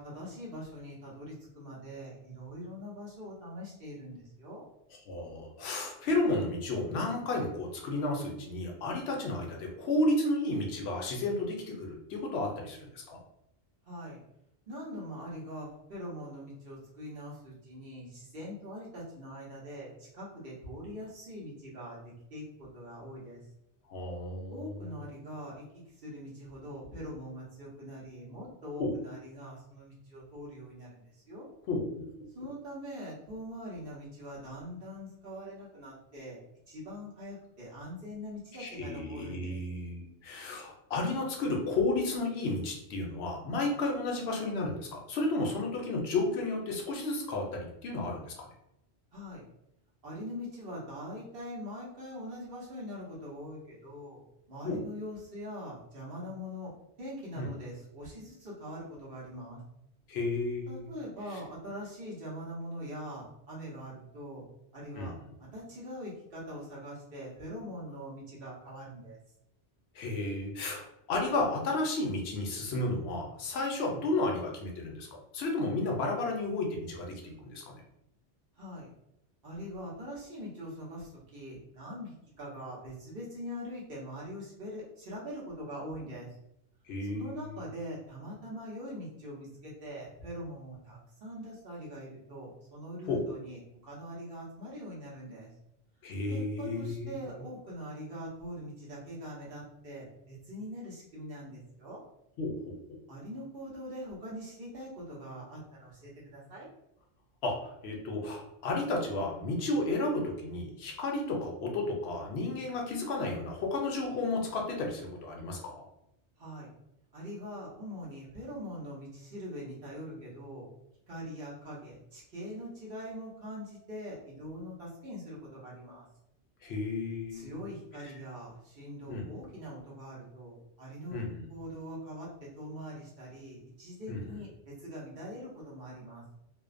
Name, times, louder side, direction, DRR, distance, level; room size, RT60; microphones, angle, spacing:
voice 1, 0.0-4.6 13.8-14.2 14.7-23.4 24.5-31.5 32.3-36.4 36.7-39.6 49.1-49.4 50.0-54.2 54.5-56.7 57.0-59.6 60.7-64.4 64.7-65.1 65.4-69.2 78.6-78.9 79.4-86.3 87.0-95.5 96.3-102.0 103.1-106.7 116.4-116.7 117.1-120.7 121.1-126.0 127.3-136.2, equal, 60° right, -6 dB, 1.1 m, -43 dB
voice 2, 5.1-13.2 23.9-24.8 28.8-28.9 31.7-32.3 38.6-48.3 54.6-54.8 57.4-57.5 60.1-60.9 65.0-65.1 69.9-77.8 86.9-87.6 93.1-93.2 96.0-97.1 102.4-103.0 107.4-115.8 126.6-127.5 128.0-128.1 129.1-129.3 131.1-131.5 134.1-134.2, left 2 dB, 70° left, 1 dB, 0.8 m, -32 dB
2.6 x 2.0 x 2.4 m, 0.80 s
omnidirectional pair, 1.1 m